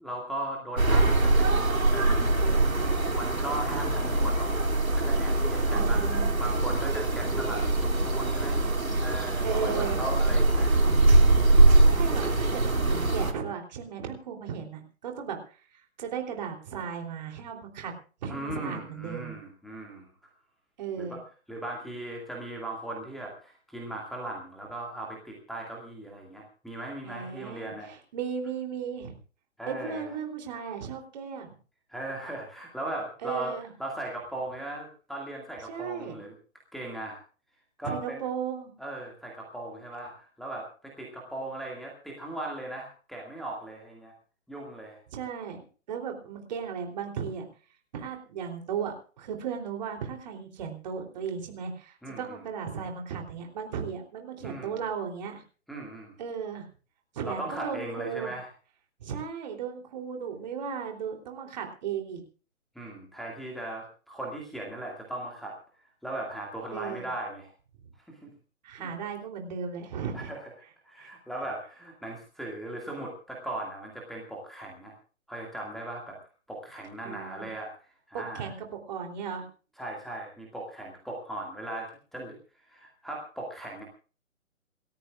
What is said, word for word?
เราก็โดนทับมันก็ห้ามทั้งหมดหรอกแต่แอบเห็นแต่บางบางคนก็จะแกะสลักคนใช่ไหมเออคนมันเขาอะไรใช่เราที่เป็นแกะสลักใช่ไหมถ้าครูมาเห็นนะก็ต้องแบบจะได้กระดาษทรายมาให้เอามาขัดแผ่นสะอาดเหมือนเดิมเออหรือบางทีจะมีบางคนที่กินหมากฝรั่งแล้วก็เอาไปติดใต้เก้าอี้อะไรอย่างเงี้ยมีไหมมีไหมที่โรงเรียนเนี่ยมีมีมีไอ้เพื่อนเพื่อนผู้ชายอ่ะชอบแกล้งแล้วแบบเราเราใส่กระโปรงใช่ไหมตอนเรียนใส่กระโปรงหรือเกงอ่ะก็เป็นเออใส่กระโปรงใช่ป่ะแล้วแบบไปติดกระโปรงอะไรอย่างเงี้ยติดทั้งวันเลยนะแกะไม่ออกเลยอะไรเงี้ยยุ่งเลยใช่แล้วแบบมาแกล้งอะไรบางทีอ่ะถ้าอย่างโต๊ะคือเพื่อนรู้ว่าถ้าใครเขียนโต๊ะตัวเองใช่ไหมจะต้องเอากระดาษทรายมาขัดอย่างเงี้ยบางทีอ่ะไม่มาเขียนโต๊ะเราอย่างเงี้ยเออเราต้องขัดเองเลยใช่ไหมใช่โดนครูดุไม่ว่าโดนต้องมาขัดเองอีกอืมแทนที่จะคนที่เขียนนั่นแหละจะต้องมาขัดแล้วแบบหาตัวคนร้ายไม่ได้ไงหาได้ก็เหมือนเดิมเลยแล้วแบบหนังสือหรือสมุดแต่ก่อนอ่ะมันจะเป็นปกแข็งอ่ะพอจะจำได้ว่าแบบปกแข็งหนาๆเลยอ่ะปกแข็งกับปกอ่อนเนี่ยเหรอใช่ใช่มีปกแข็งกับปกอ่อนเวลาจะถ้าปกแข็ง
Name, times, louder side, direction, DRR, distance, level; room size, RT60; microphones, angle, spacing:
voice 1, 0.0-2.4 3.2-4.5 4.9-10.7 18.3-20.1 21.0-21.2 21.5-27.9 29.6-30.1 31.9-33.5 33.8-36.3 36.7-37.2 37.8-38.2 38.8-44.1 44.5-45.0 52.0-52.4 54.4-54.8 55.7-56.1 57.2-58.5 62.8-65.6 66.0-67.5 68.1-68.3 68.8-68.9 70.1-70.4 70.8-74.9 75.3-76.2 76.5-77.7 78.1-78.5 79.8-82.3 82.6-83.8, right 1 dB, ahead, -3 dB, 2.1 m, -38 dB
field recording in Bursa, 0.8-13.3, right 2 dB, 80° right, 2.7 m, -23 dB
voice 2, 2.4-2.8 5.7-6.3 9.4-10.0 11.9-15.4 15.7-17.9 18.2-19.3 20.8-21.2 27.0-29.2 29.7-31.5 33.2-33.7 35.7-36.2 37.8-38.7 45.1-47.5 47.9-55.4 56.2-56.7 57.1-58.3 59.0-62.2 66.7-67.1 68.6-70.3 71.0-71.1 77.0-77.5 78.1-79.5, right 7 dB, 30° right, 3 dB, 3.4 m, -36 dB
28.5 x 13.5 x 2.5 m, 0.37 s
figure-of-eight pair, 135°, 41 cm